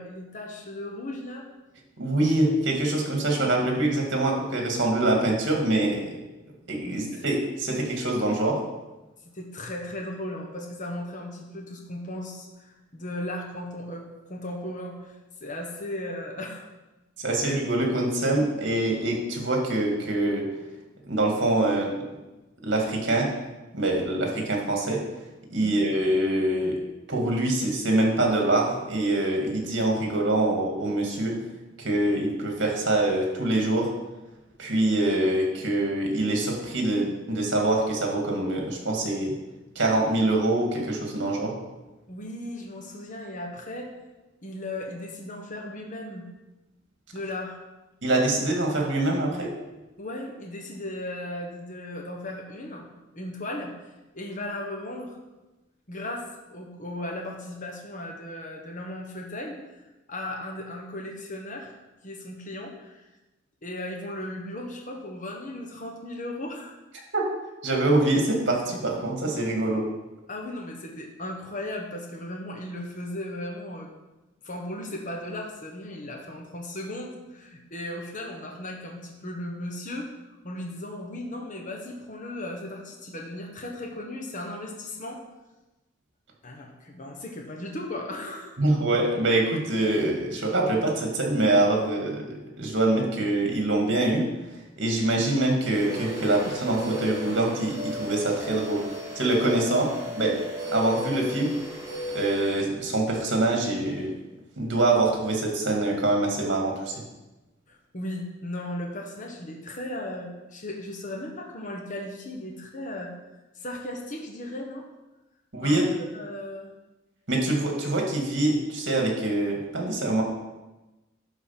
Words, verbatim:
Les taches rouges, là? Oui, quelque chose comme ça. Je me rappelle plus exactement à quoi ressemblait la peinture, mais c'était c'était quelque chose dans le genre. C'était très très drôle hein, parce que ça montrait un petit peu tout ce qu'on pense de l'art contem- euh, contemporain. C'est assez. euh, C'est assez rigolo comme scène et, et tu vois que, que dans le fond, euh, l'Africain, mais l'Africain français, il, euh, pour lui, c'est c'est même pas de l'art et euh, il dit en rigolant au, au monsieur qu'il peut faire ça euh, tous les jours, puis euh, qu'il est surpris de, de savoir que ça vaut comme, euh, je pense, c'est quarante mille euros ou quelque chose dans le genre. Oui, je m'en souviens. Et après, il, euh, il décide d'en faire lui-même de l'art. Il a décidé d'en faire lui-même après? Ouais, il décide euh, de- de- d'en faire une, une toile, et il va la revendre grâce au- au- à la participation euh, de, de Norman Fauteuil à un, un collectionneur qui est son client. Et euh, ils vont le lui vendre, je crois, pour vingt mille ou trente mille euros. J'avais oublié cette partie par contre, ça c'est rigolo. Ah oui, non, mais c'était incroyable parce que vraiment, il le faisait vraiment. euh, Enfin, pour lui, c'est pas de l'art, c'est rien, il l'a fait en trente secondes. Et au final, on arnaque un petit peu le monsieur en lui disant oui, non, mais vas-y, prends-le, euh, cet artiste, il va devenir très très connu, c'est un investissement. Alors que, bah, on sait que pas du tout, quoi. Ouais, ben écoute, euh, je me rappelais pas de cette scène, mais alors euh, je dois admettre qu'ils l'ont bien eu. Et j'imagine même que, que, que la personne en fauteuil roulant, il, il trouvait ça très drôle. Tu sais, le connaissant, ben, avoir vu le film, euh, son personnage il doit avoir trouvé cette scène quand même assez marrante aussi. Oui, non, le personnage, il est très. euh, je, je saurais même pas comment le qualifier, il est très euh, sarcastique, je dirais, non? Un peu. Oui, euh, mais tu, le vois- tu vois qu'il vit, tu sais, avec, euh, pas nécessairement.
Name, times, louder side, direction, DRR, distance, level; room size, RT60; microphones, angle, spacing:
voice 1, 0.0-1.5 6.8-7.1 9.3-15.1 15.4-16.7 25.6-25.8 42.1-43.9 44.4-46.3 47.1-47.6 50.0-53.7 54.1-55.2 55.9-61.7 62.0-63.1 63.6-66.7 70.3-73.9 74.4-80.1 80.4-85.2 86.4-88.5 107.7-113.1 113.5-114.9 115.6-115.8 116.1-116.7, left 1 dB, 40° left, 1 dB, 1.2 m, -36 dB
voice 2, 2.0-6.2 6.7-8.6 17.2-20.4 21.0-21.9 22.6-23.3 23.7-25.0 25.5-26.7 27.1-31.3 31.8-33.9 34.6-39.4 39.8-41.5 48.0-49.5 67.1-67.2 67.6-69.8 88.6-92.2 92.6-94.3 94.8-98.8 99.1-100.4 100.7-101.5 102.1-104.1 104.6-106.9 115.5-115.8 117.3-120.2, right 2 dB, 65° right, 0 dB, 2.2 m, -24 dB
sound 1, 95.7-102.6, left 1 dB, 20° right, 1.6 m, -35 dB
11.5 x 4.0 x 5.8 m, 1.1 s
head